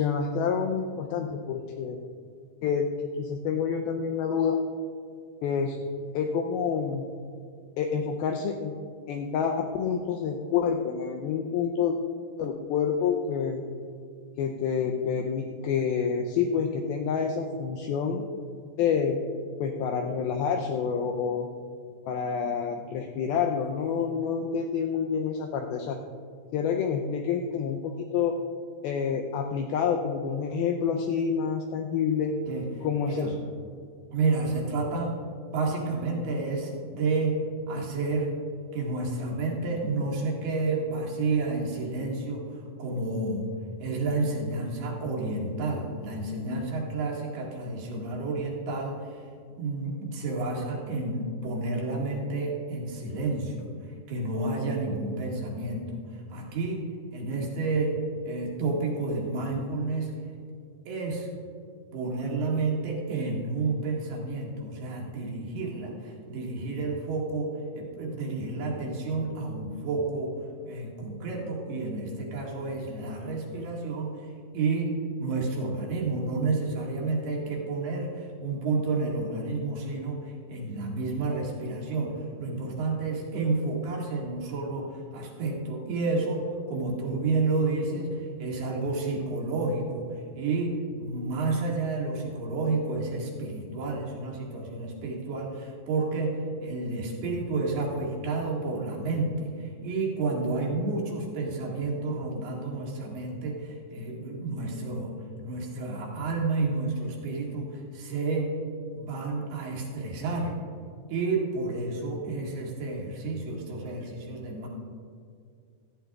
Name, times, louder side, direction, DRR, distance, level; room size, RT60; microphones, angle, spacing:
voice 1, 0.0-2.0 2.6-4.6 5.4-5.8 6.1-7.0 7.8-8.7 9.1-12.0 12.4-13.6 14.4-18.2 18.8-19.2 19.6-21.5 22.0-26.0 26.5-28.4 28.8-32.4 32.8-33.3, left 6 dB, 90° left, 4 dB, 2.1 m, -28 dB
voice 2, 34.1-35.2 35.5-37.3 37.7-38.3 38.7-43.5 43.8-49.3 49.6-56.9 57.1-57.9 58.2-60.1 60.9-61.3 61.9-67.5 67.7-70.3 70.6-74.3 74.5-74.9 75.2-96.3 96.6-105.1 105.4-108.5 108.9-110.5 111.1-114.7, right 3 dB, 65° right, -3 dB, 3.7 m, -30 dB
16.0 x 13.5 x 2.3 m, 2.3 s
omnidirectional pair, 5.0 m